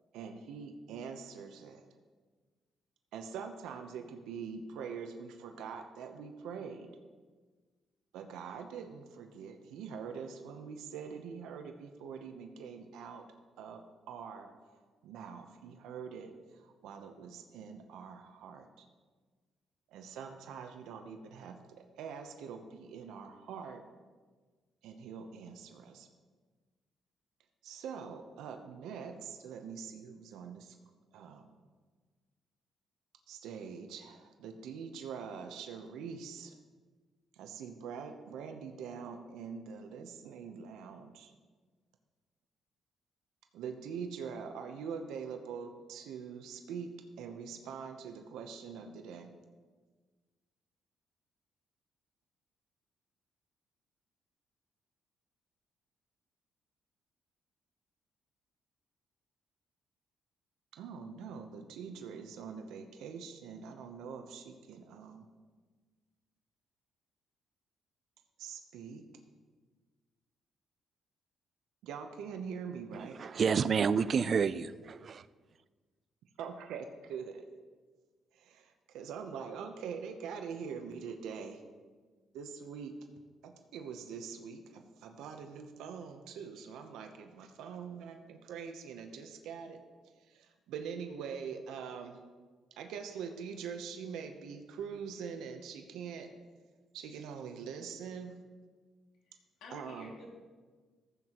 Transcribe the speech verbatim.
and He answers it. And sometimes it could be prayers we forgot that we prayed. But God didn't forget. He heard us when we said it. He heard it before it even came out of our mouth. He heard it while it was in our heart. And sometimes we don't even have to ask. It'll be in our heart and He'll answer us. So up next, let me see who's on this um, stage. Ladidra, Sharice. I see Brand- Brandy down in the listening lounge. Ladidra, are you available to speak and respond to the question of the day? Oh no, Ladidra is on a vacation. I don't know if she can um speak. Y'all can hear me, right? Yes, ma'am, we can hear you. Okay, good. Cause I'm like, okay, they gotta hear me today. This week, I think it was this week. I, I bought a new phone too, so I'm like, is my phone acting crazy? And I just got it. But anyway, um, I guess Ladidra, she may be cruising and she can't. She can only listen. I'm here. Um,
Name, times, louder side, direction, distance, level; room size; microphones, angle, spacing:
voice 1, 0.1-1.8 3.1-6.9 8.1-13.2 13.6-14.5 15.0-16.3 16.6-18.9 19.9-23.8 24.8-26.1 27.6-30.8 31.1-31.6 33.3-36.5 37.3-41.3 43.5-49.3 60.7-65.3 68.4-69.0 71.8-73.2 76.4-77.4 78.3-81.6 82.3-82.9 83.4-89.8 90.3-92.2 92.8-96.3 96.9-98.3 99.7-100.1, right 6 dB, 90° right, 0.8 m, -44 dB
voice 2, 73.2-75.2, right 6 dB, 45° right, 0.3 m, -29 dB
voice 3, 99.2-100.3, left 1 dB, 85° left, 2.6 m, -51 dB
14.5 x 8.2 x 3.0 m
cardioid pair, 110°, 0 cm